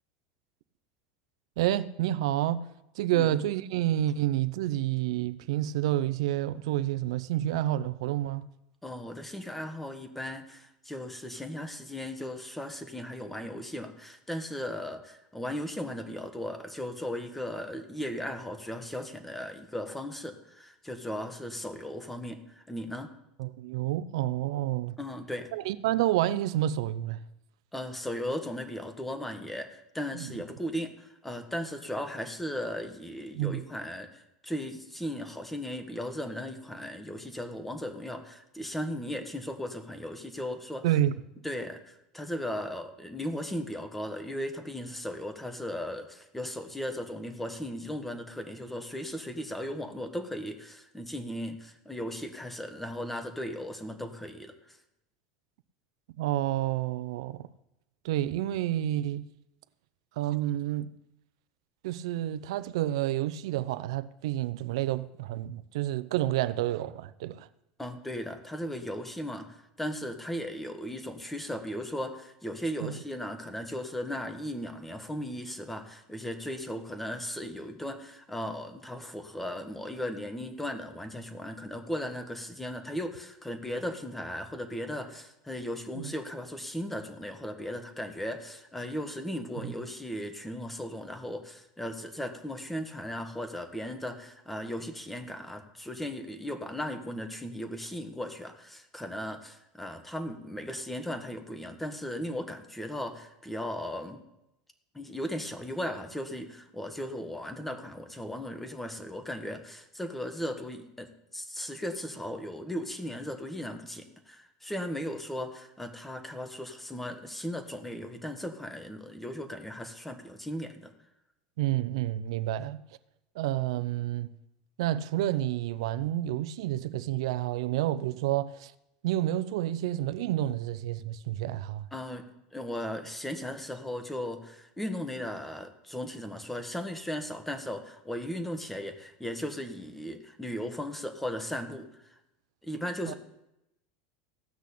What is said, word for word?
哎，你好，这个嗯，最近你自己平时都有一些做一些什么兴趣爱好的活动吗？哦，我的兴趣爱好一般就是闲暇时间就刷视频，还有玩游戏嘛。但是呃玩游戏玩的比较多，就作为一个业余爱好，主要消遣的一个方式，就主要是手游方面。你呢？手游哦，嗯，对。那你一般都玩一些什么手游嘞？呃，手游种类比较多嘛，也但是也不固定，呃，但是主要还是以有一嗯，款最近好些年也比较热门的一款游戏叫做《王者荣耀》，相信你也听说过这款游戏，就是说，对，对它这个灵活性比较高的，因为它毕竟是手游，它是有手机的这种灵活性、移动端的特点，就是说随时随地只要有网络都可以嗯进行游戏开始，然后拉着队友什么都可以的。哦，对，因为嗯，就是它这个游戏的话，它毕竟种类都很，就是各种各样的都有嘛，对吧？嗯，对的，它这个游戏嘛，但是它也有一种趋势，比如说有些游嗯，戏呢，可能就是那一两年风靡一时吧，有些追求可能是有一段，呃，它符合某一个年龄段的玩家去玩，可能过了那个时间了，它又可能别的平台或者别的呃游戏公司又开发出新的种类或者别的，它感觉呃又是另一部分游戏群众的受众，然后呃再再通过宣传呀、或者别人的呃游戏体验感啊，逐渐又又把那一部分的群体又给吸引过去啊。可能呃它每个时间段它有不一样，但是令我感觉到比较。有点小意外啊，就是我就是我玩的那款，我叫《王者荣耀》这款手游，我感觉这个热度呃持续至少有六七年，热度依然不减。虽然没有说呃它开发出什么新的种类游戏，但这款游戏我感觉还是算比较经典的。嗯嗯，明白了。嗯，那除了你玩游戏的这个兴趣爱好，有没有比如说，你有没有做一些什么运动的这些什么兴趣爱好啊？嗯，我闲暇的时候就运动类的总体怎么说，相对虽然少，但是我一运动起来也也就是以旅游方式或者散步，一般就是。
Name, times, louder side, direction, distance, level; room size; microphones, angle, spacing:
voice 1, 1.6-2.6 3.0-8.5 23.4-25.0 25.5-27.2 30.1-30.3 33.3-33.6 40.8-41.1 56.2-57.4 58.0-59.3 60.2-60.9 61.8-67.5 72.8-72.9 85.9-86.1 89.6-89.7 121.6-122.8 123.4-124.3 124.8-128.7 129.0-131.9 143.0-143.1, right 13 dB, 80° right, 0.7 m, -29 dB
voice 2, 8.8-23.1 25.0-25.5 27.7-40.9 41.4-54.8 67.8-104.2 104.9-111.1 111.3-120.9 131.9-132.2 132.5-142.2 142.6-143.1, left 1 dB, 5° left, 1.6 m, -37 dB
15.5 x 6.2 x 8.5 m
supercardioid pair, 140°, 3 cm